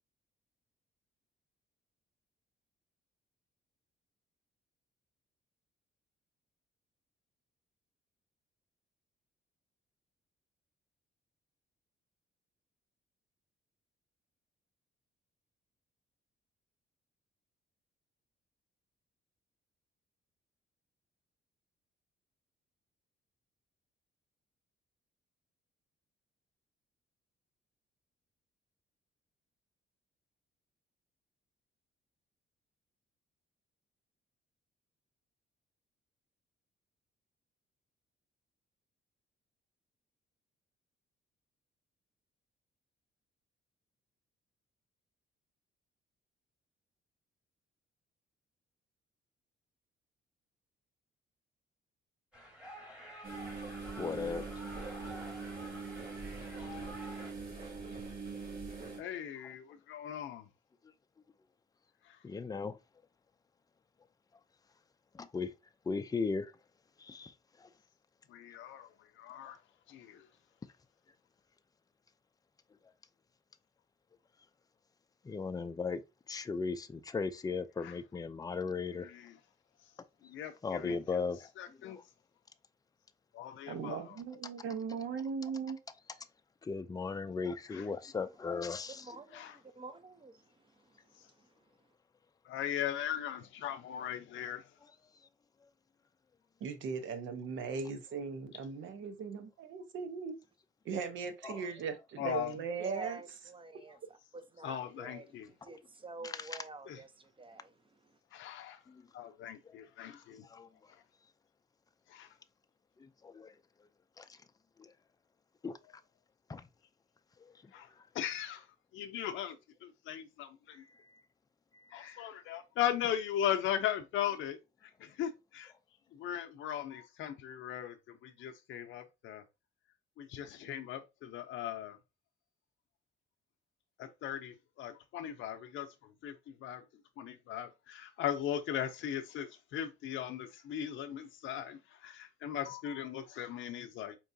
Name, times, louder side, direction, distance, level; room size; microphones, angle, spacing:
sound 1, 52.3-57.3, equal, 5° right, 1.7 m, -49 dB
washing machine, 53.2-59.0, right 4 dB, 50° right, 2.2 m, -42 dB
voice 1, 54.0-54.6 62.2-62.8 65.1-65.5 65.9-66.5 67.0-67.7 75.2-76.0 76.3-79.1 80.6-81.5 81.8-82.0 86.6-89.1 101.4-101.7 105.6-105.8 106.2-106.5 108.9-109.0 109.7-109.8 110.1-110.2 110.5-110.7 113.0-113.5 114.2-114.4 114.8-114.9 115.6-115.8 116.5-116.7 117.4-117.5 120.7-121.2 121.7-122.2, left 4 dB, 20° left, 0.4 m, -37 dB
voice 2, 59.0-60.5 62.0-62.2 68.3-69.6 69.9-70.3 77.8-78.0 79.0-79.4 79.8-79.9 80.2-81.2 81.6-82.0 83.3-84.2 87.7-87.9 89.3-89.6 91.2-91.3 92.4-94.7 102.2-102.5 104.6-105.5 106.9-107.0 108.3-108.8 109.1-110.4 110.9-111.0 112.1-112.4 117.7-120.8 121.9-125.7 126.1-129.4 130.2-132.0 134.0-136.8 137.2-144.2, left 10 dB, 75° left, 0.5 m, -39 dB
voice 3, 83.7-85.8 96.6-100.4 100.8-103.2, right 5 dB, 75° right, 0.8 m, -38 dB
voice 4, 88.9-90.4 90.9-91.5 102.8-107.7 108.0-108.2, right 3 dB, 25° right, 0.7 m, -48 dB
4.5 x 2.9 x 2.6 m
cardioid pair, 90°, 20 cm